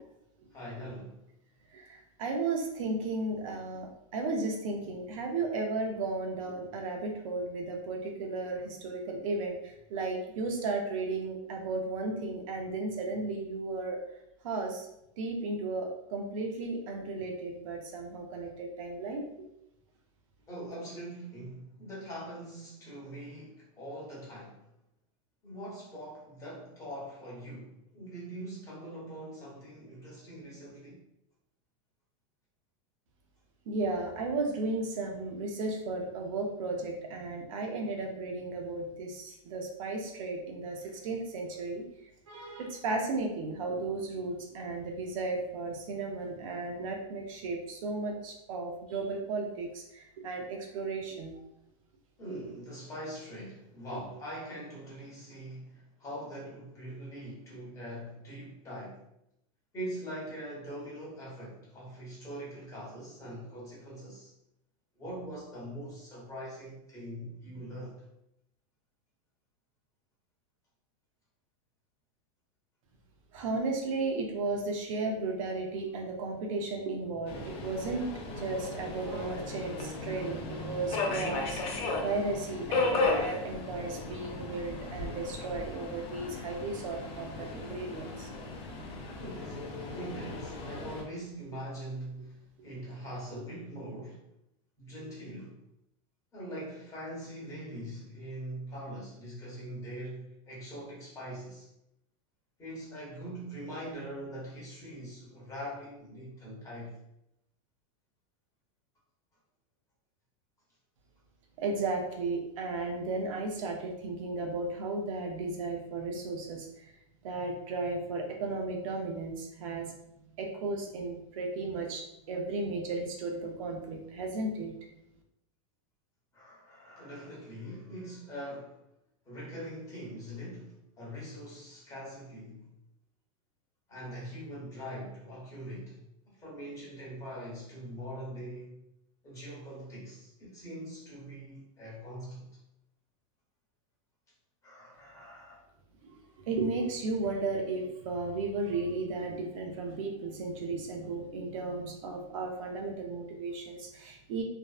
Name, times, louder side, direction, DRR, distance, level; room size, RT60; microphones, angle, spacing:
voice 1, 0.5-1.2 20.5-24.6 25.4-31.0 52.2-59.0 59.7-64.3 65.0-68.0 89.1-92.4 92.6-94.2 94.8-95.6 96.3-101.7 102.6-106.9 126.3-128.8 129.3-132.7 133.9-138.7 139.2-142.5 144.6-145.6, equal, 20° left, -5 dB, 0.9 m, -42 dB
voice 2, 1.7-14.0 14.4-14.9 15.2-19.2 33.7-41.8 42.3-51.4 53.9-54.0 73.3-88.3 93.3-93.4 111.6-116.7 117.2-119.9 120.4-124.7 146.0-146.2 146.5-154.4, right 3 dB, 75° right, 1 dB, 0.6 m, -34 dB
Subway metro underground, 77.3-91.0, left 3 dB, 35° left, 0.4 m, -36 dB
2.6 x 2.1 x 2.3 m, 0.80 s
supercardioid pair, 145°, 17 cm